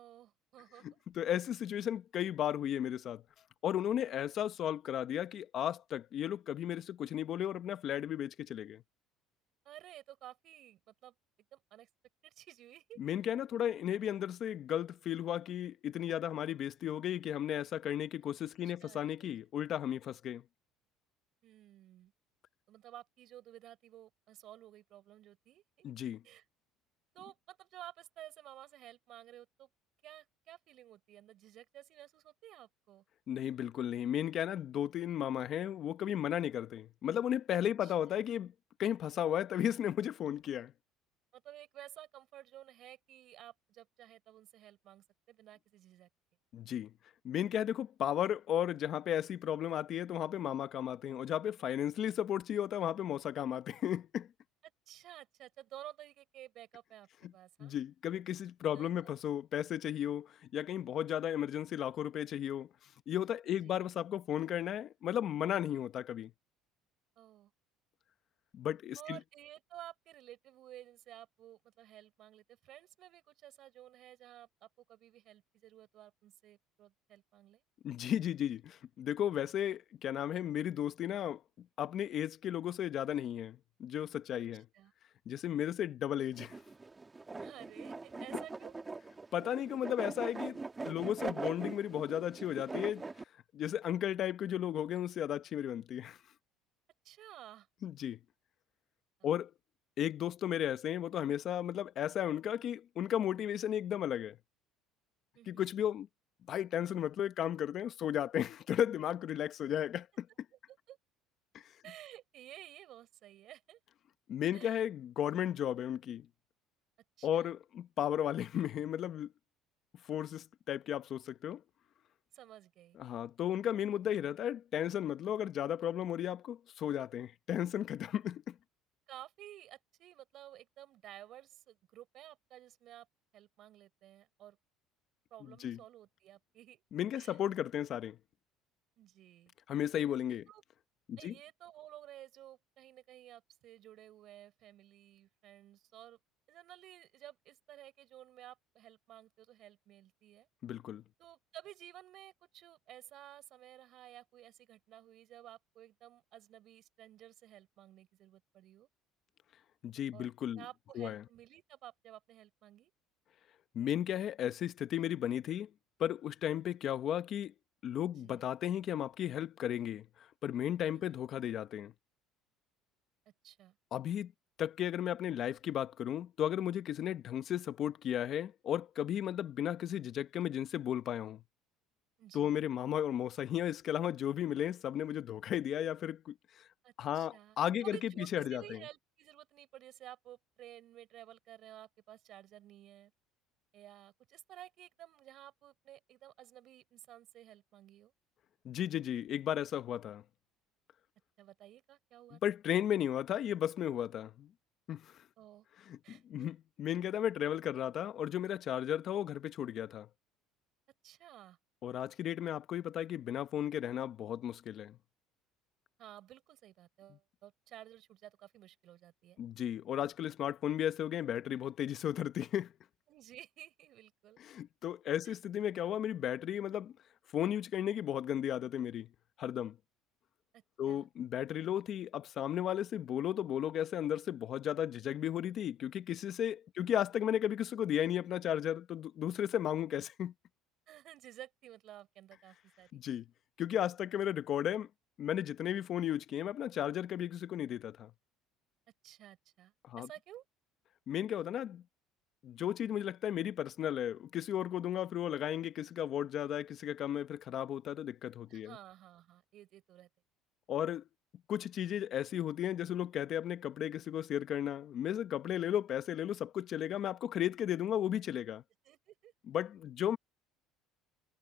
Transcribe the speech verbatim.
ओह! तो ऐसी सिचुएशन कई बार हुई है मेरे साथ और उन्होंने ऐसा सॉल्व करा दिया कि आज तक ये लोग कभी मेरे से कुछ नहीं बोले और अपना फ्लैट भी बेच के चले गए। अरे! ये तो काफ़ी मतलब एकदम अनएक्सपेक्टेड चीज़ हुई। मेन क्या है ना, थोड़ा इन्हें भी अंदर से गलत फील हुआ कि इतनी ज़्यादा हमारी बेइज़्ती हो गई कि हमने ऐसा करने की कोशिश की, इन्हें अच्छा। फँसाने की, उल्टा हम ही फँस गए। हुँ। तो मतलब आपकी जो दुविधा थी वो अ, सॉल्व हो गई प्रॉब्लम जो थी। जी। तो मतलब जब आप इस तरह से मामा से हेल्प माँग रहे हो तो क्या क्या फीलिंग होती है? अंदर झिझक जैसी महसूस होती है आपको? नहीं, बिल्कुल नहीं। मेन क्या है ना, दो तीन मामा हैं, वो कभी मना नहीं करते। मतलब उन्हें पहले ही पता होता अच्छा। है कि कहीं फँसा हुआ है, तभी इसने मुझे फ़ोन किया है। मतलब एक वैसा कम्फर्ट ज़ोन है कि आप जब चाहे तब उनसे हेल्प माँग सकते हैं बिना किसी झिझक के। जी। मेन क्या है, देखो पावर और जहाँ पे ऐसी प्रॉब्लम आती है, तो वहाँ पे मामा काम आते हैं और जहाँ पे फाइनेंशियली सपोर्ट चाहिए होता है, वहाँ पे मौसा काम आते हैं। अच्छा, अच्छा, अच्छा दोनों तरीके के बैकअप है आपके पास, हाँ? जी, कभी किसी प्रॉब्लम में फँसो, पैसे चाहिए हो या कहीं बहुत ज़्यादा इमरजेंसी लाखों रुपए चाहिए हो, ये होता है एक जी। बार बस आपको फ़ोन करना है, मतलब मना नहीं होता कभी। ओह! बट इसके और ये तो आपके रिलेटिव हुए जिनसे आप वो मतलब हेल्प माँग लेते हैं। फ्रेंड्स में भी कुछ ऐसा ज़ोन है जहाँ आपको कभी भी हेल्प की ज़रूरत हो आप उनसे तुरंत हेल्प माँग लें? जी, जी, जी, जी। देखो वैसे क्या नाम है, मेरी दोस्ती ना अपने ऐज के लोगों से ज़्यादा नहीं है, जो सच्चाई है। अच्छा। जैसे मेरे से डबल ऐज है। अरे! ऐसा क्यों? पता नहीं क्यों, मतलब ऐसा है कि लोगों से बॉन्डिंग मेरी बहुत ज़्यादा अच्छी हो जाती है। जैसे अंकल टाइप के जो लोग हो गए, उनसे ज़्यादा अच्छी मेरी बनती है। अच्छा! जी। अ, और एक दोस्त तो मेरे ऐसे हैं, वो तो हमेशा मतलब ऐसा है उनका कि उनका मोटिवेशन ही एकदम अलग है, हुँ, कि हुँ। कुछ भी हो, भाई टेंशन मत लो, एक काम करते हैं, सो जाते हैं, थोड़ा दिमाग रिलैक्स हो जाएगा। ये ये बहुत सही है। मेन क्या है, गवर्नमेंट जॉब है उनकी अच्छा, और पावर वाले में मतलब फोर्सेस टाइप की आप सोच सकते हो। समझ गई। हाँ, तो उनका मेन मुद्दा ये रहता है, टेंशन मत लो, अगर ज़्यादा प्रॉब्लम हो रही है आपको, सो जाते हैं, टेंशन खत्म। काफ़ी अच्छी मतलब एकदम डाइवर्स ग्रुप है आपका जिसमें आप हेल्प माँग लेते हैं और प्रॉब्लम भी जी, सॉल्व होती है आपकी। मेन क्या सपोर्ट करते हैं सारे, जी। हमेशा ही बोलेंगे। तो जी, ये तो वो लोग रहे जो कहीं न कहीं आपसे जुड़े हुए हैं, फैमिली, फ्रेंड्स और जनरली जब इस तरह के ज़ोन में आप हेल्प माँगते हो तो हेल्प मिलती है। बिल्कुल। तो कभी जीवन में कुछ ऐसा समय रहा या कोई ऐसी घटना हुई जब आपको एकदम अजनबी स्ट्रेंजर से हेल्प माँगने की ज़रूरत पड़ी हो? जी, और बिल्कुल क्या आपको हुआ है। हेल्प मिली तब आप जब आपने हेल्प माँगी? मेन क्या है, ऐसी स्थिति मेरी बनी थी, पर उस टाइम पे क्या हुआ कि लोग जी। बताते हैं कि हम आपकी हेल्प करेंगे, पर मेन टाइम हुँ, पे धोखा दे जाते हैं। अच्छा। अभी तक के अगर मैं अपनी लाइफ की बात करूँ, तो अगर मुझे किसी ने ढंग से सपोर्ट किया है और कभी मतलब बिना किसी झिझक के मैं जिनसे बोल पाया हूँ, तो वो जी। मेरे मामा और मौसा ही हैं। इसके अलावा जो भी मिले हैं, सबने मुझे धोखा ही दिया या फिर कु हाँ, अच्छा, तो आगे कभी करके पीछे हट छोटी-सी भी जाते हैं। हेल्प की ज़रूरत नहीं पड़ी जैसे आप ट्रेन में ट्रैवल कर रहे हो, आपके पास चार्जर नहीं है या कुछ इस तरह की एकदम जहाँ आप अपने एकदम अजनबी इंसान से हेल्प माँगी हो? जी, जी, जी, एक बार ऐसा हुआ था, अच्छा बताइए का क्या हुआ पर था? ट्रेन में नहीं हुआ था, ये बस में हुआ था। ओह! मेन क्या था, मैं ट्रैवल कर रहा था और जो मेरा चार्जर था, वो घर पे छूट गया था अच्छा। और आज की डेट में आपको ही पता है कि बिना फ़ोन के रहना बहुत मुश्किल है। हाँ, बिल्कुल सही बात है और चार्जर छूट जाए तो काफ़ी मुश्किल हो जाती है। जी, और आजकल स्मार्टफ़ोन भी ऐसे हो गए हैं, बैटरी बहुत तेज़ी से उतरती है। जी, बिल्कुल। तो ऐसी स्थिति में क्या हुआ, मेरी बैटरी मतलब फ़ोन यूज़ करने की बहुत गंदी आदत है मेरी, हरदम। तो अच्छा, बैटरी लो थी, अब सामने वाले से बोलो तो बोलो कैसे, अंदर से बहुत ज़्यादा झिझक भी हो रही थी क्योंकि किसी से क्योंकि आज तक मैंने कभी किसी को दिया ही नहीं अपना चार्जर, तो दू दूसरे से माँगूँ कैसे? झिझक थी मतलब आपके अंदर काफ़ी सारी। जी, क्योंकि आज तक का मेरा रिकॉर्ड है, मैंने जितने भी फ़ोन यूज़ किए हैं, मैं अपना चार्जर कभी किसी को नहीं देता था। अच्छा, अच्छा, हाँ, ऐसा क्यों? मेन क्या होता है ना, जो चीज़ मुझे लगता है मेरी पर्सनल है, किसी और को दूँगा फिर वो लगाएँगे, किसी का वोट ज़्यादा है, किसी का कम है, फिर खराब होता है तो दिक्कत होती है। हाँ, हाँ, हाँ, ये ये तो रहता ही और कुछ चीज़ें ऐसी होती हैं जैसे लोग कहते हैं अपने कपड़े किसी को शेयर करना, मेरे से कपड़े ले लो, पैसे ले लो, सब कुछ चलेगा, मैं आपको खरीद के दे दूँगा वो भी चलेगा। है। बट जो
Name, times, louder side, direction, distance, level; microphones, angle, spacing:
voice 1, 0.0-1.0 9.6-11.1 11.5-11.9 12.2-13.0 18.6-19.0 21.4-22.1 22.7-25.9 26.2-26.4 27.1-29.7 30.0-33.0 37.8-37.9 41.3-46.1 54.6-57.7 58.7-59.1 63.4-63.9 67.2-67.5 69.0-77.6 84.7-84.9 87.4-88.7 97.0-97.7 99.2-99.3 105.3-105.7 110.9-111.0 111.8-113.8 114.5-114.8 117.2-117.5 122.3-123.0 129.1-133.1 133.3-134.6 135.3-136.8 137.1-137.5 139.0-139.5 140.5-140.6 141.2-146.2 146.5-150.5 151.2-158.9 160.1-160.3 160.5-162.9 168.1-168.5 170.9-171.3 173.4-173.8 182.2-182.6 186.8-193.1 193.7-198.1 201.4-202.4 205.4-205.7 206.0-206.5 211.0-211.6 216.0-219.4 223.1-224.4 225.2-225.3 230.5-231.1 236.8-236.9 240.9-243.0 249.0-250.4 258.5-260.1 268.8-269.3, right 13 dB, 55° right, 6.0 m, -54 dB
voice 2, 0.8-3.2 3.6-8.8 13.0-20.4 25.8-26.2 33.3-38.5 38.8-40.7 46.5-46.9 47.2-54.3 57.2-57.3 57.6-62.7 63.1-66.3 68.5-69.2 77.8-81.4 81.8-84.7 85.3-86.6 89.3-90.6 90.8-93.0 93.5-96.2 97.8-98.2 99.2-99.5 100.0-104.4 105.5-106.1 106.5-110.3 114.3-116.3 117.2-119.3 120.1-121.6 123.0-128.5 135.4-135.8 136.9-138.2 139.7-140.5 141.1-141.3 150.6-151.0 159.8-160.6 160.9-161.2 163.7-165.7 166.0-167.5 167.8-170.1 170.4-171.9 173.9-174.3 174.6-181.4 182.3-186.6 187.0-188.8 198.6-200.2 202.3-204.5 204.9-205.2 205.9-210.1 211.8-215.0 219.4-222.7 224.4-226.9 227.3-229.1 229.4-229.8 230.8-240.3 242.9-243.3 243.6-244.9 245.2-248.1 249.8-250.1 251.1-251.8 252.4-258.8 260.7-261.0 261.5-268.6 269.5-270.2, left 10 dB, 50° left, 1.3 m, -35 dB
sound 1, 86.3-93.2, right 3 dB, 15° right, 2.0 m, -42 dB
cardioid pair, 120°, 0 cm